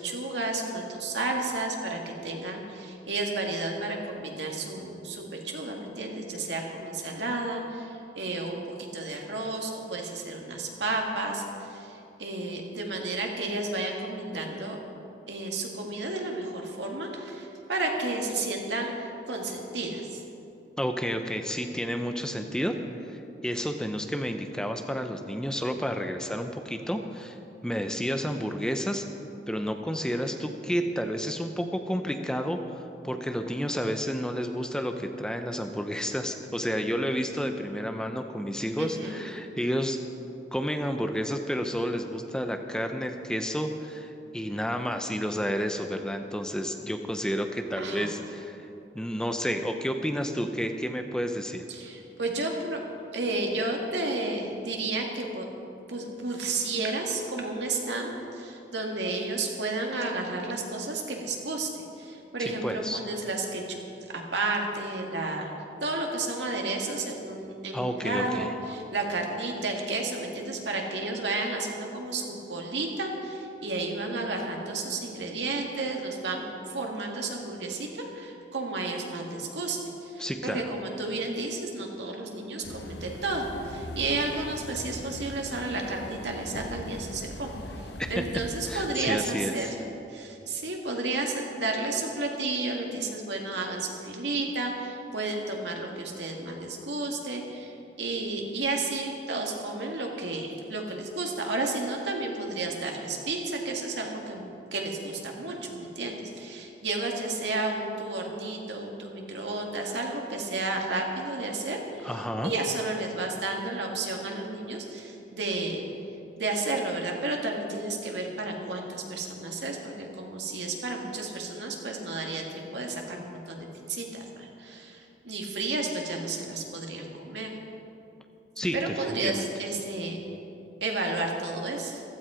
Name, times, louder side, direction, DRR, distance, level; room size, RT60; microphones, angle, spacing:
voice 1, 0.0-14.8 15.3-20.2 38.8-39.3 47.8-48.1 51.7-52.8 53.1-55.5 55.9-63.8 64.1-65.5 65.8-89.8 90.1-115.8 116.4-127.5 128.7-130.2 130.8-132.0, right 2 dB, 85° right, 1 dB, 2.0 m, -32 dB
voice 2, 20.8-22.8 23.0-27.4 27.6-29.0 29.5-32.6 33.0-40.0 40.5-48.7 48.9-51.6 62.4-63.0 67.7-68.5 80.2-80.7 88.0-88.2 88.7-89.7 112.0-112.5 128.6-129.4, equal, 5° left, 5 dB, 0.7 m, -31 dB
Train Journey RF, 82.6-89.0, left 1 dB, 75° left, 1.0 m, -41 dB
15.5 x 13.0 x 5.0 m, 2.8 s
head